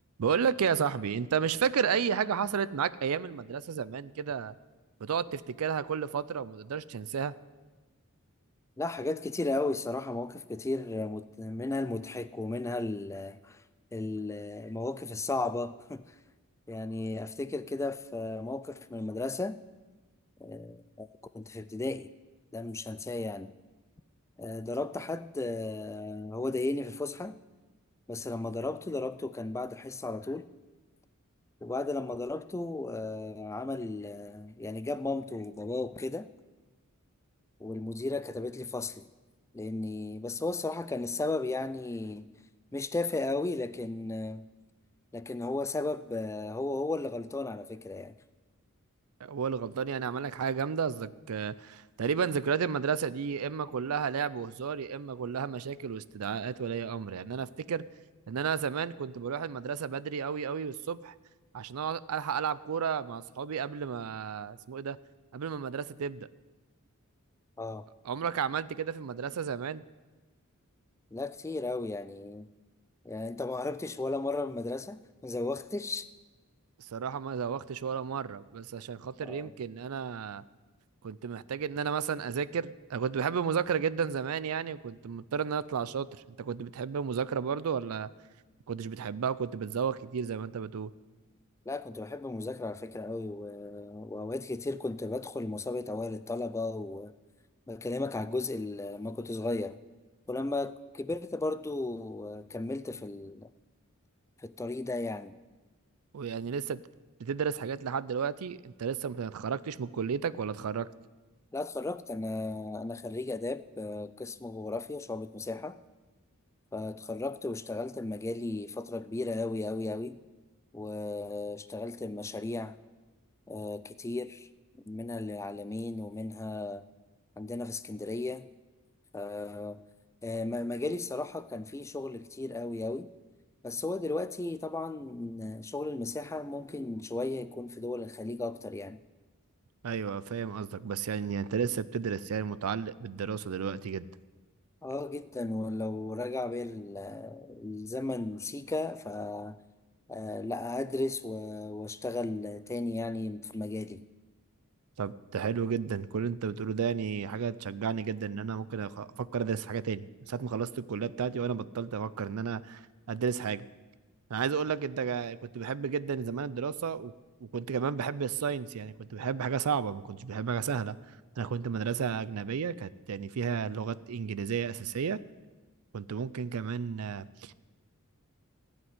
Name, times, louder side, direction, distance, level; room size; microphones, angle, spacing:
voice 1, 0.2-4.5 5.0-7.3 49.2-57.8 58.3-61.1 61.5-65.0 65.3-66.3 68.0-69.8 76.9-80.4 81.0-88.1 88.7-90.9 106.1-106.8 107.2-110.9 139.8-144.1 155.0-162.8 163.1-163.7 164.3-167.1 167.4-171.0 171.4-175.2 175.9-177.5, right 7 dB, 85° right, 0.4 m, -32 dB
voice 2, 8.8-13.6 13.9-16.2 16.7-19.6 20.4-21.1 21.3-22.1 22.5-23.5 24.4-27.4 28.1-30.5 31.6-36.3 37.6-39.1 39.5-42.3 42.7-44.4 45.1-48.1 67.6-67.9 71.1-72.5 73.0-76.1 79.2-79.6 91.7-97.1 97.7-99.8 100.3-103.5 104.4-105.4 111.5-115.8 116.7-120.2 120.7-122.8 123.5-124.5 124.9-126.9 127.4-128.5 129.1-129.8 130.2-133.1 133.6-139.0 144.8-149.6 150.1-154.0, left 2 dB, 15° left, 0.3 m, -35 dB
15.5 x 5.2 x 9.6 m
head